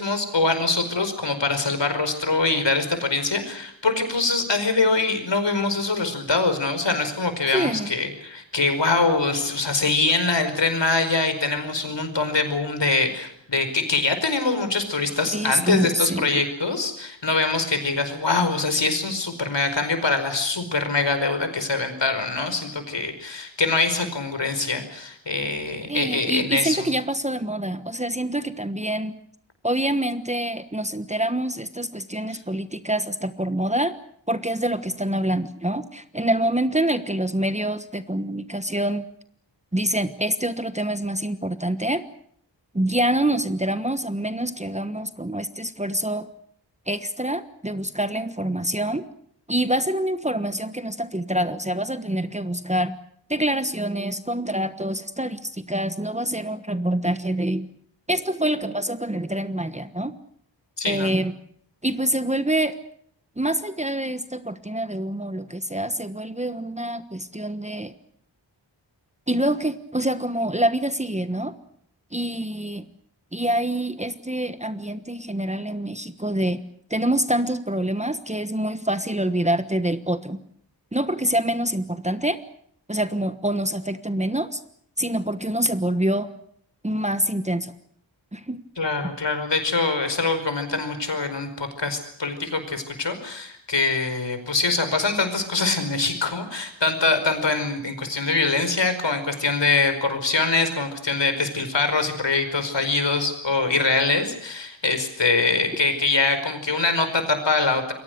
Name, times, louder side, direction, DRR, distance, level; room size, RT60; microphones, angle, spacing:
voice 1, 0.0-26.9 32.3-32.4 60.8-61.1 88.8-107.9, left 3 dB, 70° left, 8 dB, 5.1 m, -23 dB
voice 2, 7.5-7.9 15.3-16.3 25.9-29.1 29.6-33.9 34.3-39.0 39.7-42.0 42.7-46.3 46.9-49.0 49.5-53.0 53.3-57.7 58.1-60.1 60.9-61.3 61.8-62.8 63.4-67.9 69.3-71.5 72.1-72.8 73.3-76.6 76.9-80.4 80.9-82.4 82.9-84.6 85.0-86.3 86.8-87.7 88.3-88.6, right 1 dB, 15° right, 11 dB, 1.3 m, -26 dB
28.0 x 22.5 x 6.6 m, 0.66 s
wide cardioid pair, 85°, 45 cm